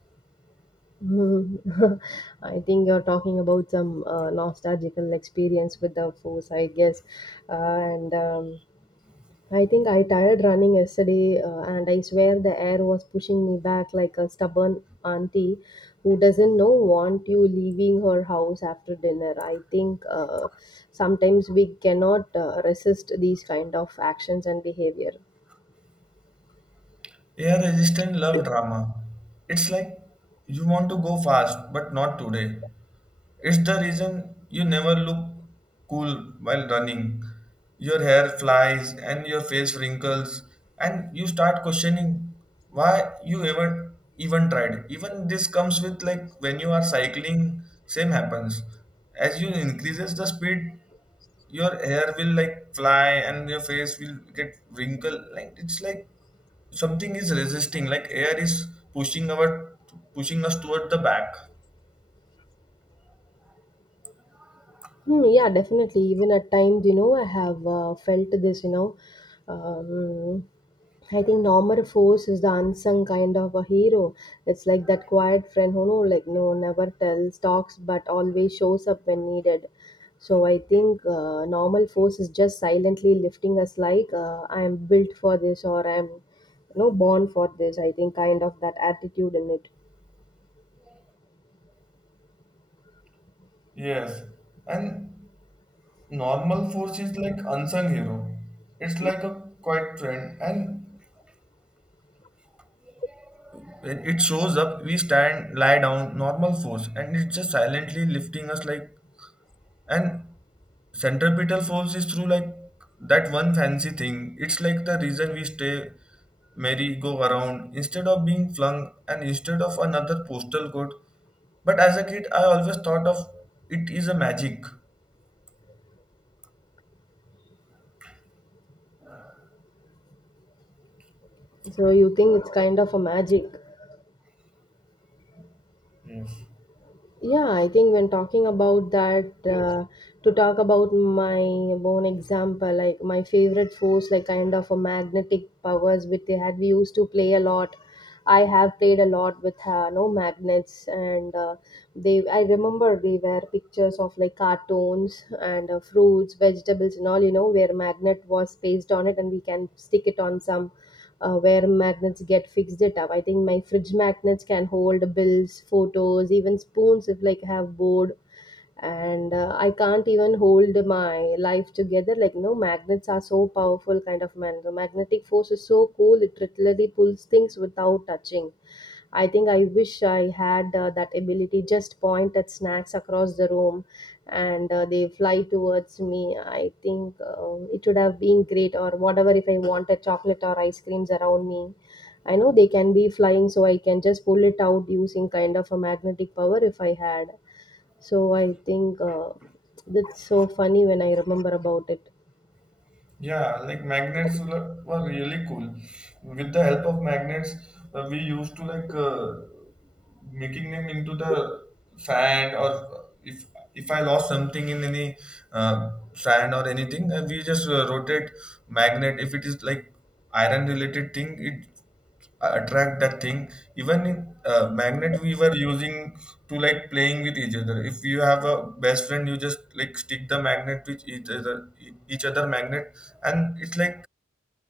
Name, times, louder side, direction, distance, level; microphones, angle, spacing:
voice 1, 1.0-8.6 9.5-25.2 28.3-28.4 65.1-70.5 71.1-80.0 80.2-86.2 86.7-89.6 99.0-99.1 131.6-133.7 137.2-153.5 153.7-159.7 159.9-199.5 199.9-202.0, left 1 dB, 25° left, 3.2 m, -22 dB
voice 2, 27.4-29.1 29.5-30.1 30.5-32.7 33.4-35.5 35.9-37.3 37.8-40.4 40.8-42.4 42.7-48.7 49.1-50.8 51.5-56.1 56.7-61.4 93.8-94.3 94.7-95.3 96.1-98.5 98.8-101.0 103.0-103.2 103.5-108.9 109.9-110.3 110.9-112.7 113.0-116.0 116.6-121.0 121.6-123.4 123.7-124.8 128.0-128.1 129.0-129.3 135.4-135.5 136.0-136.4 203.2-209.7 210.2-211.7 212.0-219.8 220.3-221.7 222.4-234.1, equal, 5° right, 4.7 m, -25 dB
head